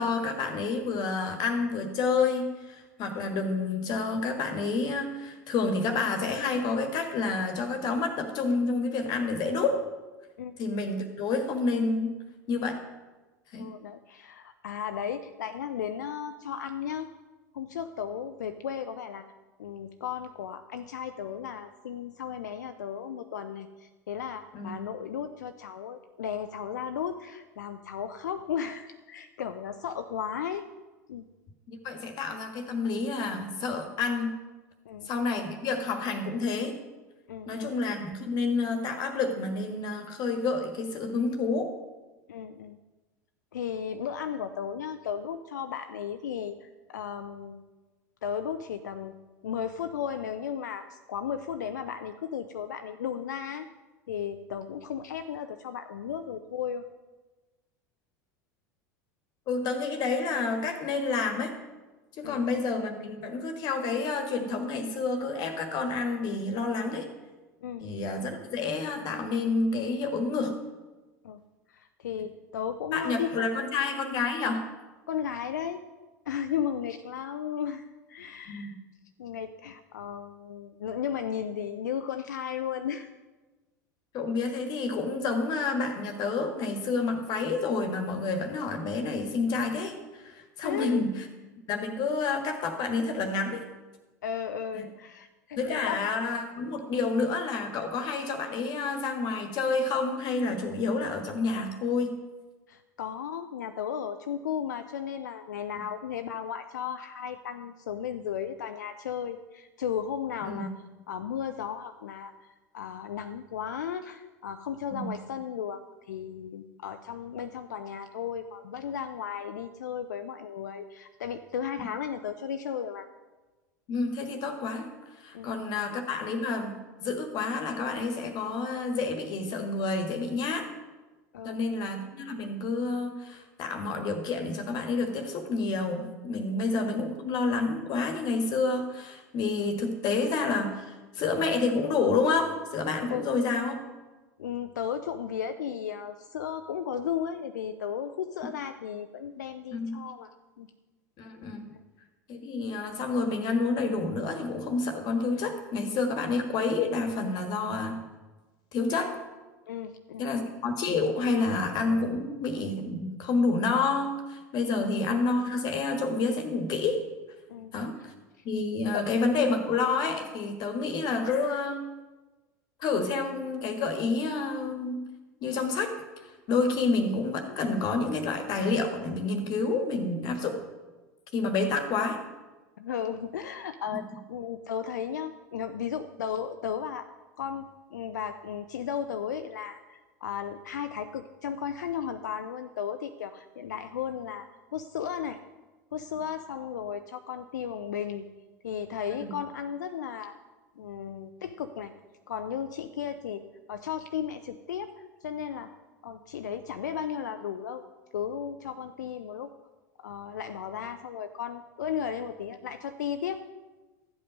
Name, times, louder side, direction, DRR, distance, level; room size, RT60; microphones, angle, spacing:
voice 1, 0.0-9.8 10.6-12.1 12.5-12.8 13.5-13.7 24.5-24.7 31.7-34.3 35.0-36.8 37.5-41.7 59.5-61.5 62.2-67.1 67.8-70.6 72.9-74.6 78.5-78.7 84.1-91.3 91.7-93.6 94.7-94.9 95.6-102.2 110.4-110.7 114.9-115.1 121.8-121.9 123.9-124.9 125.2-126.7 127.0-130.7 131.4-143.8 149.7-150.0 151.2-151.7 152.3-158.1 158.7-159.2 160.2-167.0 167.7-168.0 168.4-171.8 172.8-175.1 175.4-175.9 176.2-180.6 181.3-182.2 199.1-199.3, left 4 dB, 45° left, 5 dB, 1.5 m, -29 dB
voice 2, 10.4-10.8 13.6-17.1 17.5-19.3 19.6-30.7 31.1-31.2 34.9-35.1 37.3-37.7 42.3-42.8 43.5-47.6 48.2-49.1 49.4-53.7 54.1-56.8 62.2-62.6 67.6-67.8 71.2-71.4 71.7-73.7 75.1-75.8 76.3-78.7 79.2-83.1 90.6-91.1 94.2-96.0 102.7-110.7 111.1-123.1 125.3-125.8 131.3-131.8 136.5-136.7 143.1-143.3 144.4-150.7 159.7-160.2 164.7-164.9 167.5-167.7 168.0-168.1 168.4-168.5 168.9-169.1 176.7-176.8 182.8-187.1 187.4-195.4 195.9-198.2 198.6-200.4 200.8-201.9 202.3-204.9 205.2-205.7 206.0-207.8 208.1-209.5 210.0-213.4, left 8 dB, 75° left, 9 dB, 0.6 m, -35 dB
14.0 x 8.0 x 5.3 m, 1.2 s
figure-of-eight pair, 80°, 10 cm